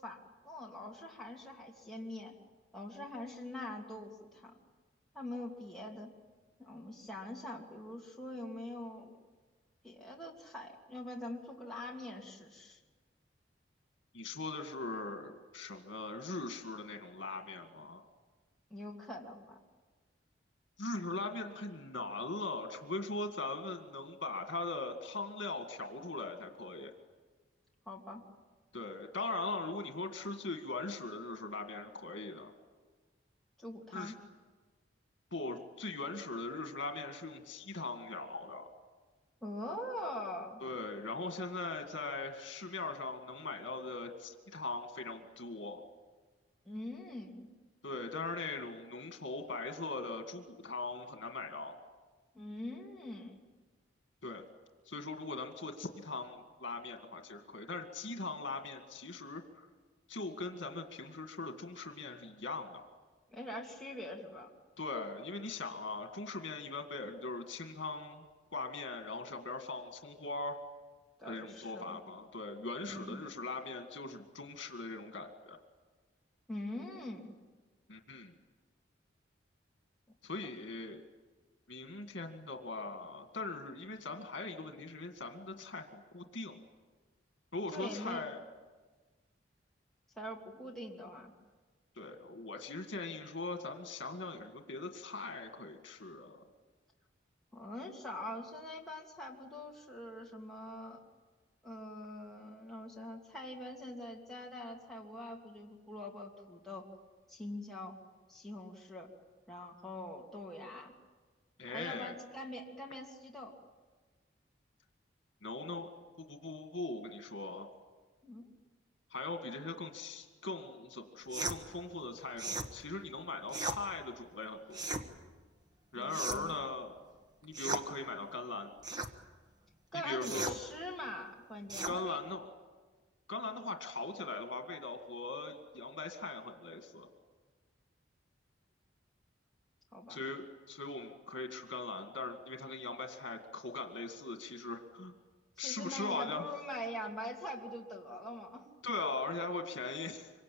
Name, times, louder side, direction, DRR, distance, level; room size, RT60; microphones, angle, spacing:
voice 1, 0.0-2.3 2.7-4.5 5.1-6.1 6.6-9.1 9.8-12.8 18.7-19.6 27.9-28.2 33.6-34.2 39.4-40.6 46.6-47.5 52.3-53.4 63.3-64.5 71.2-72.0 72.9-73.1 76.5-77.3 87.7-88.2 90.2-91.3 97.5-101.0 101.6-106.9 107.3-107.9 108.3-109.1 109.5-110.9 111.7-113.6 118.2-118.5 126.0-126.5 129.9-132.2 139.9-140.2 145.6-148.7, left 1 dB, ahead, -3 dB, 2.8 m, -44 dB
voice 2, 14.1-18.0 20.8-26.9 28.7-32.5 33.9-34.1 35.3-38.7 40.6-45.8 47.8-51.8 54.2-54.5 54.9-59.7 60.1-62.8 64.8-68.2 68.5-70.6 71.3-75.6 77.9-78.3 80.2-81.0 81.7-86.6 87.5-88.4 92.0-96.4 111.6-112.1 115.4-115.9 116.2-117.7 119.1-125.0 125.9-127.0 127.4-128.7 129.9-130.5 131.8-132.5 133.3-137.1 140.1-145.1 145.6-146.5 148.8-150.3, left 3 dB, 75° left, 4 dB, 2.1 m, -40 dB
sound 1, 121.3-121.6 122.4-122.7 123.5-123.8 124.7-125.1 126.1-126.6 127.5-127.9 128.8-129.1 130.2-130.6 131.7-132.0, right 2 dB, 20° right, 1.4 m, -37 dB
26.0 x 25.0 x 8.6 m, 1.3 s
head